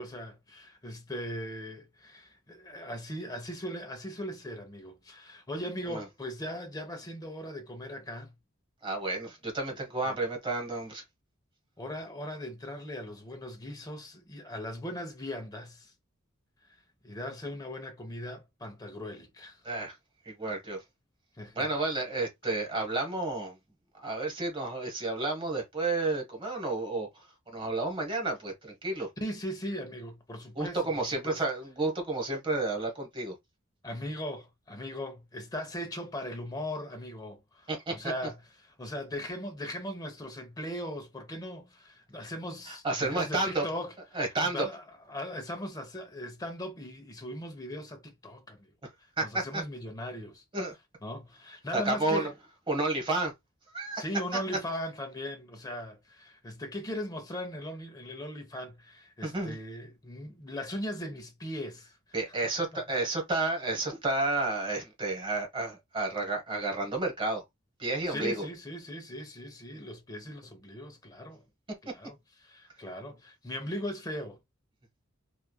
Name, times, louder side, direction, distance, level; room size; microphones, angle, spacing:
voice 1, 0.0-8.3 10.0-10.2 11.8-15.9 17.0-19.6 21.4-21.7 29.2-31.4 33.8-43.9 44.4-48.7 49.2-50.4 51.0-52.3 54.0-62.0 62.3-62.4 68.1-71.4 71.8-72.2 72.4-74.4, equal, 20° left, 0.6 m, -39 dB
voice 2, 8.8-11.0 19.6-20.0 20.2-20.8 21.5-23.6 24.0-29.1 30.5-33.3 37.7-37.9 42.7-43.6 44.1-44.7 49.2-49.3 49.5-49.6 50.5-50.7 51.7-52.3 52.7-53.3 53.7-54.0 59.2-59.6 62.1-67.4 67.8-68.4, right 2 dB, 25° right, 1.1 m, -31 dB
3.0 x 2.3 x 2.2 m
head